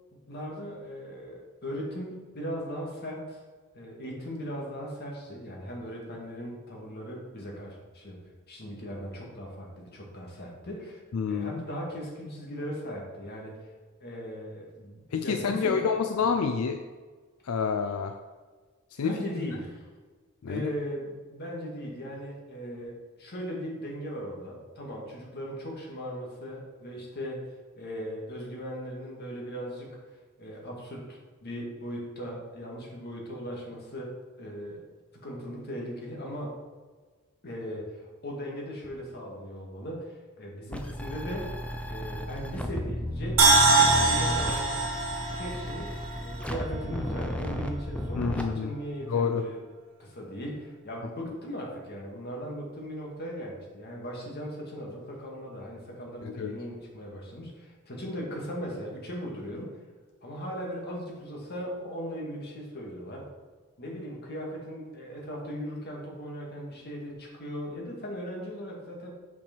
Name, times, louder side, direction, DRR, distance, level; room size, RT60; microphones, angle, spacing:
voice 1, 0.1-3.4 3.7-8.2 8.5-11.0 11.3-13.6 14.0-15.8 16.2-16.3 19.0-19.9 20.5-27.4 27.8-29.9 30.4-34.8 35.1-36.6 37.4-41.6 41.9-43.5 43.9-44.7 45.4-45.9 46.2-49.6 50.0-59.8 60.2-63.2 63.8-69.1, equal, 50° left, -2 dB, 1.9 m, -38 dB
voice 2, 11.1-11.5 15.1-16.8 17.4-18.1 18.9-19.1 20.4-20.7 48.1-48.7 49.1-49.5 56.2-56.6, left 6 dB, 85° left, 6 dB, 0.4 m, -28 dB
sound 1, 40.7-48.4, left 1 dB, 5° left, 0.5 m, -34 dB
sound 2, 43.4-46.6 46.9-47.0, right 3 dB, 70° right, 1.7 m, -23 dB
6.7 x 5.9 x 4.5 m, 1.4 s
head